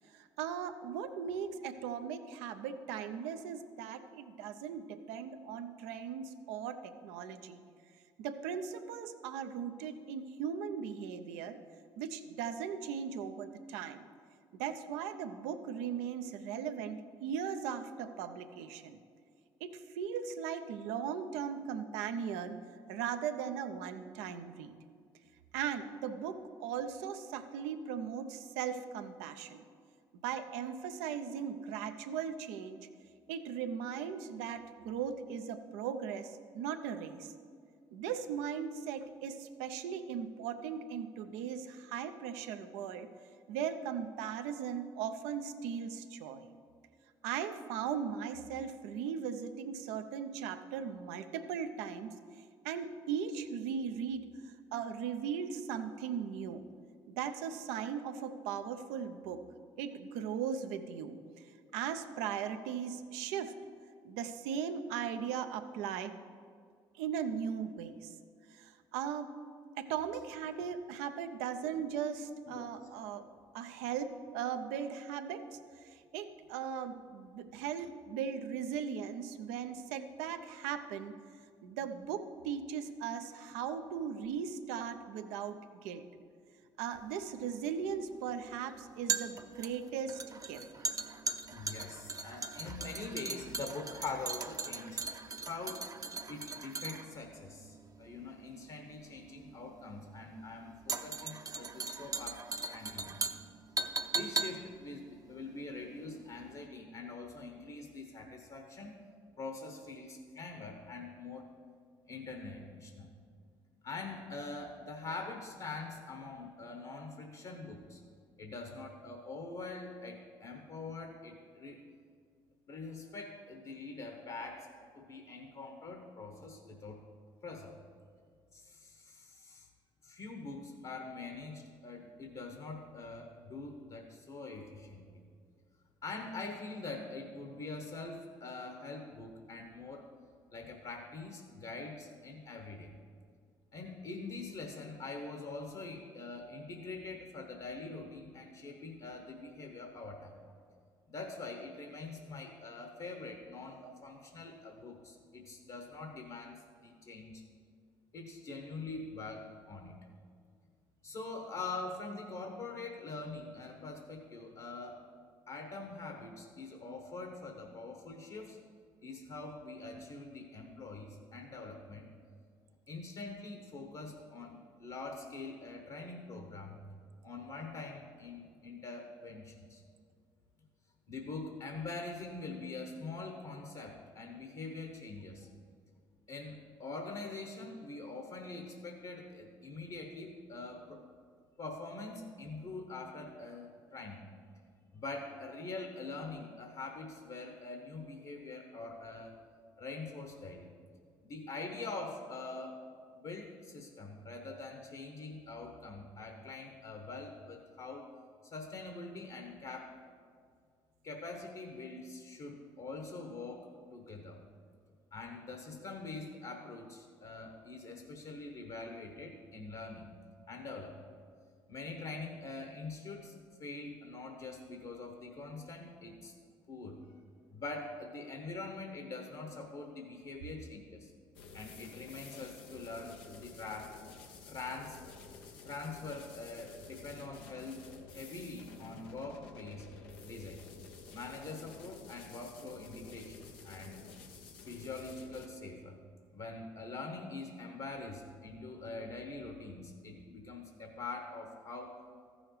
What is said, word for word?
Uh, what makes Atomic Habit timeless is that it doesn't depend on trends or technology. The principles are rooted in human behavior, which doesn't change over the time. That's why the book remains relevant years after publication. It feels like long-term companion rather than a one-time read. And the book also subtly promotes self compassion. By emphasizing gradual change, it reminds that growth is a progress, not a race. This mindset is especially important in today's high pressure world where comparison often steals joy. I found myself revisiting certain chapter multiple times and each reread uh, revealed something new. That's a sign of a powerful book. It grows with you. As priorities shift, the same idea apply in a new ways. Um, atomic habit, habit doesn't just uh, uh, uh, help uh, build habits, it uh, b- help build resilience. When setback happen, the book teaches us how to restart without guilt. Uh, this resilience perhaps is the greatest gift. Yes, and in many ways, the book has also changed how it defines success. Uh, you know, instantly changing outcomes, and I am focusing to show up standing. This shift will, will be reduce anxiety and also increase the satisfaction. Process feels clever and more international. And uh, the habit stands among uh, non-friction books. It does not uh, overwhelm, it empowered, it re- respect the leader backs to be encountered process without pressure. Few books are managed, uh, it does not uh, do that so efficiently. And I feel that it would be a self uh, help book and more like a practice guides in every day. And in this lesson, I was also uh, integrated for the daily routine and shaping uh, the behavior over time. That's why it remains my uh, favorite non-functional uh, books. It does not demand the change. It's genuinely work on it. So, uh, from the corporate learning uh, perspective, uh, Atom Habits is offered for the powerful shifts is how we achieve the employees and development. Instantly focused on large-scale uh, training program on one-time in interventions. The book Embarrassing will be a small concept and behavior changes. In organization, we oftenly expected immediately uh, per- performance improve after uh, training. But real learning uh, habits where a new behavior or uh, reinforced daily. The idea of a built system rather than changing outcome aligned uh, well with how sustainability and cap capacity builds should also work together. And the system based approach uh, is especially evaluated in learning and development. Many training uh, institutes fail not just because of the constant it's poor, but the environment it does not support the behavior changes and it remains us to learn the tra- trans transfer uh, depend on health heavily on workplace design, manager support and workflow integration and physiological safer. When a learning is embarrassed into uh, daily routines, it becomes a part of how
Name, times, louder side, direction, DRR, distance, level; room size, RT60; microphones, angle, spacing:
voice 1, 0.1-7.6 8.2-11.6 12.0-14.0 14.5-19.0 19.6-22.6 22.9-24.7 25.5-29.6 30.2-32.8 33.3-37.3 37.9-43.1 43.5-46.4 47.2-52.1 52.6-54.3 54.7-56.6 57.1-59.4 59.8-61.2 61.7-63.5 64.0-66.1 67.0-68.1 68.6-69.3 69.8-73.3 73.5-75.6 75.8-81.1 81.6-86.0 86.8-90.2 90.5-90.6 153.8-153.9, right 7 dB, 80° right, 9 dB, 0.6 m, -38 dB
sound 1, 86.9-106.2 106.5-106.6, right 3 dB, 30° right, 0.6 m, -39 dB
voice 2, 90.9-95.2 95.4-95.9 96.3-103.3 104.0-109.0 109.4-111.5 112.1-113.1 113.8-118.0 118.4-121.8 122.7-124.7 124.9-127.0 127.4-127.8 128.5-129.7 130.0-135.2 136.0-140.1 140.5-142.9 143.7-150.4 151.1-157.4 158.1-160.0 161.0-165.0 165.5-168.6 169.0-172.1 172.9-176.9 177.2-179.8 181.1-185.5 186.3-191.0 191.6-194.3 194.9-199.3 199.8-200.7 201.2-202.8 203.1-208.1 208.4-209.9 211.0-214.4 215.1-220.1 220.5-220.9 221.7-226.3 226.7-227.0 227.5-231.1 231.5-234.0 234.4-235.0 235.6-237.8 238.1-239.9 240.2-240.6 241.1-244.0 244.7-246.0 246.3-252.0, left 3 dB, 55° left, 3 dB, 1.2 m, -44 dB
sound 2, 231.3-245.5, left 5 dB, 85° left, 0.7 m, -52 dB
15.0 x 6.3 x 3.2 m, 2.2 s
hypercardioid pair, 50°, 12 cm